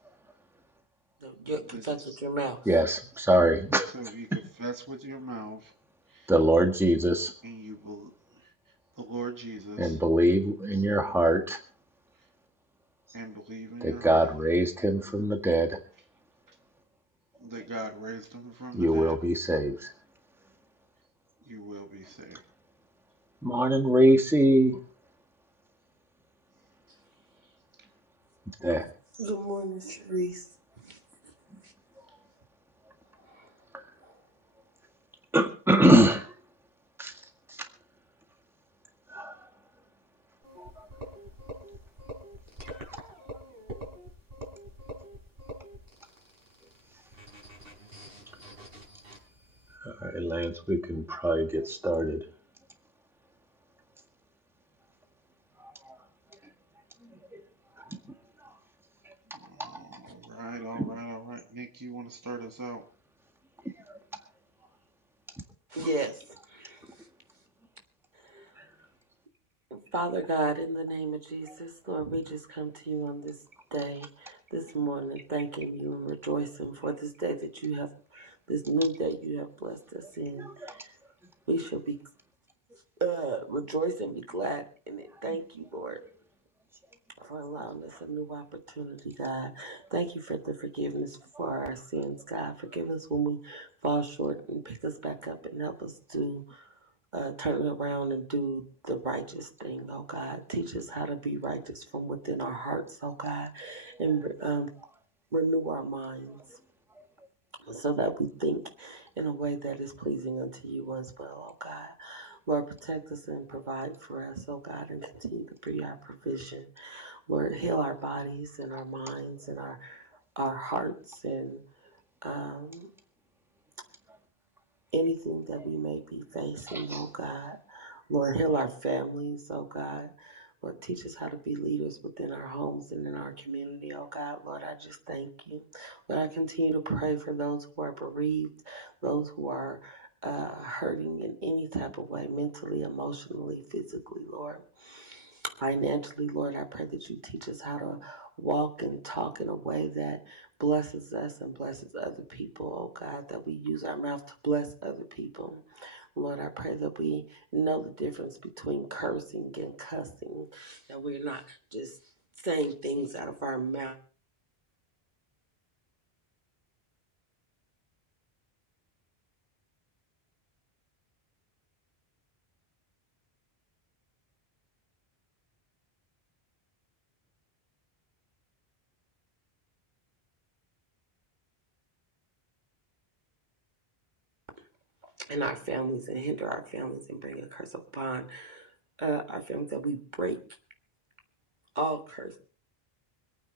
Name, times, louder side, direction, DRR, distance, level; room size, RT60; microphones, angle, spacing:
voice 1, 1.2-2.6 29.2-30.4 30.8-31.0 31.6-31.7 33.3-33.5 34.0-34.1 65.7-66.2 66.5-66.9 68.2-68.5 69.7-73.3 73.7-80.9 81.5-82.0 83.0-86.0 87.2-96.7 97.1-104.7 105.3-106.4 107.7-120.1 120.4-121.6 122.2-122.9 124.9-162.0 162.4-164.0 185.3-188.7 189.0-190.4 191.8-192.4, right 3 dB, 45° right, 4 dB, 1.9 m, -33 dB
voice 2, 2.6-3.9 4.3-4.4 6.3-7.3 9.8-11.6 13.8-15.8 18.7-19.9 23.4-24.8 28.6-28.9 35.3-36.3 37.0-37.1 37.5-37.6 39.1-39.3 49.8-52.2 55.9-56.0 59.6-59.7 60.7-60.8 80.6-80.7 126.7-127.0, right 1 dB, ahead, 5 dB, 1.8 m, -24 dB
voice 3, 3.9-5.7 6.1-6.3 7.4-8.1 8.4-8.5 9.0-10.0 13.1-14.3 17.4-19.2 21.5-22.4 59.5-62.8, right 2 dB, 20° right, 3 dB, 1.6 m, -40 dB
sound 1, 40.4-49.8, equal, 65° right, 4.9 m, -45 dB
25.5 x 9.2 x 4.1 m, 0.39 s
omnidirectional pair, 1.0 m